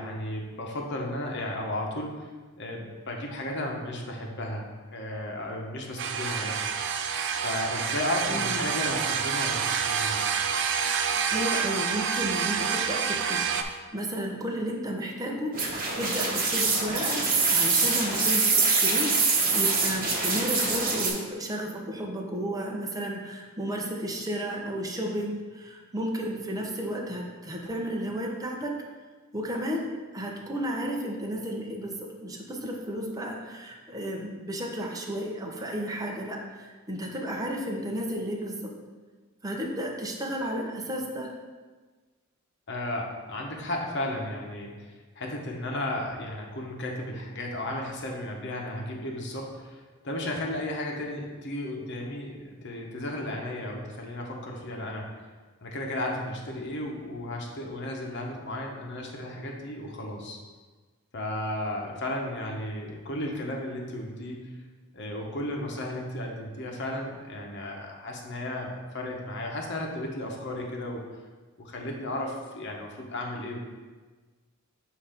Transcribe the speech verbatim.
يعني بافضّل إن أنا يعني أو على طول آآ باجيب حاجات أنا مش باحبها آآ مش باستخدمها يعني، فإزاي أعرف إن الحاجة اللي باستخدمها دي يعني هو آآ ممكن إن أنت تبدأ تكتب مثلًا كل اللي أنت محتاجه، تبدأ تكتبه في ورقة علشان لمّا تيجي تشتريه يبقى تمارس برضه شغفك وحُبّك، وهو مثلًا ممارسة الشرا أو الshopping. ممكن في نفس الوقت هت هتعمل الهواية بتاعتك، وكمان هتكون عارف أنت نازل لإيه بالضبط، مش هتصرف فلوس بقى آآ بشكل عشوائي أو في أي حاجة لأ، أنت هتبقى عارف أنت نازل ليه بالضبط، فهتبدأ تشتغل على الأساس ده. آآ عندِك حق فعلًا، يعني حتّة إن أنا يعني أكون كاتب الحاجات أو عامل حسابي من قبليها أنا هاجيب إيه بالضبط، ده مش هيخلّي أي حاجة تاني تيجي قدّامي ت تزغلل عينيّا أو تخلّيني أفكّر فيها، لأ أنا أنا كده، كده عارف أنا هاشتري إيه وهاشت ونازل لهدف معيّن إن أنا أشتري الحاجات دي وخلاص. ففعلًا يعني كل الكلام اللي أنتِ قُلتيه آآ وكل النصايح اللي أنتِ قدّمتيها فعلًا يعني حاسس إن هي فرقِت معايا، حاسس إنها رتّبت لي أفكاري كده و وخلّتني أعرف يعني المفروض أعمل إيه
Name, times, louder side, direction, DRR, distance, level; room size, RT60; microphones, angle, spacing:
voice 1, 0.0-2.3 2.6-7.0 7.3-10.2 42.7-55.1 55.6-60.4 61.1-64.5 64.9-71.0 71.6-73.6, left 1 dB, 55° left, 0 dB, 1.0 m, -34 dB
sound 1, 6.0-13.6, right 6 dB, 60° right, 0.4 m, -28 dB
voice 2, 8.3-8.6 11.3-28.7 29.3-38.7 39.4-41.3, equal, 15° right, 0 dB, 0.8 m, -33 dB
sound 2, 15.5-21.1, right 4 dB, 45° right, 1.2 m, -24 dB
7.8 x 2.8 x 5.1 m, 1.4 s
head